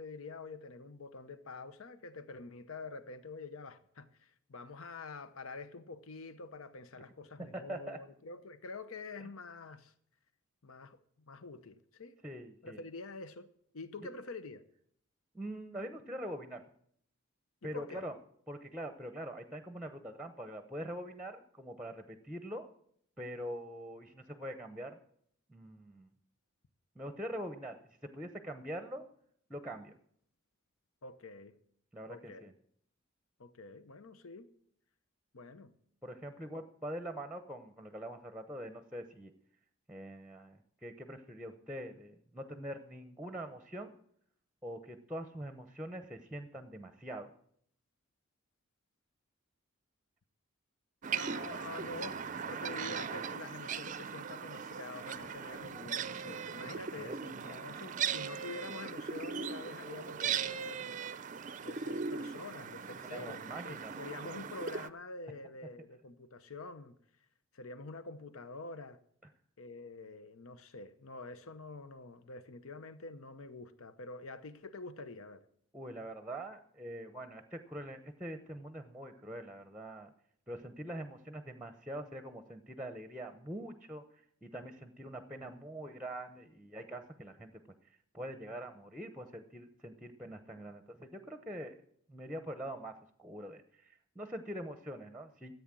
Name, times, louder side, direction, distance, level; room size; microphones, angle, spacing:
voice 1, 0.0-9.9 10.6-11.0 11.3-12.1 12.6-13.5 13.7-14.6 17.6-18.1 31.0-31.6 32.1-32.5 33.4-34.5 35.3-35.7 36.4-36.5 51.1-61.0 61.6-66.9 67.5-69.0 69.6-75.4, left 3 dB, 85° left, 0.9 m, -47 dB
voice 2, 7.4-8.0 12.2-12.8 15.3-16.6 17.6-18.2 18.5-22.7 23.2-25.0 25.5-26.1 27.0-29.0 29.5-30.0 31.9-32.5 36.0-39.3 39.9-43.9 44.6-47.3 56.7-57.2 57.4-57.6 63.0-63.9 75.7-80.1 80.5-87.5 87.8-91.8 92.1-92.9 93.2-95.5, right 1 dB, 5° right, 0.8 m, -44 dB
sound 1, 51.0-64.9, right 6 dB, 35° right, 0.5 m, -39 dB
14.0 x 8.5 x 7.5 m
head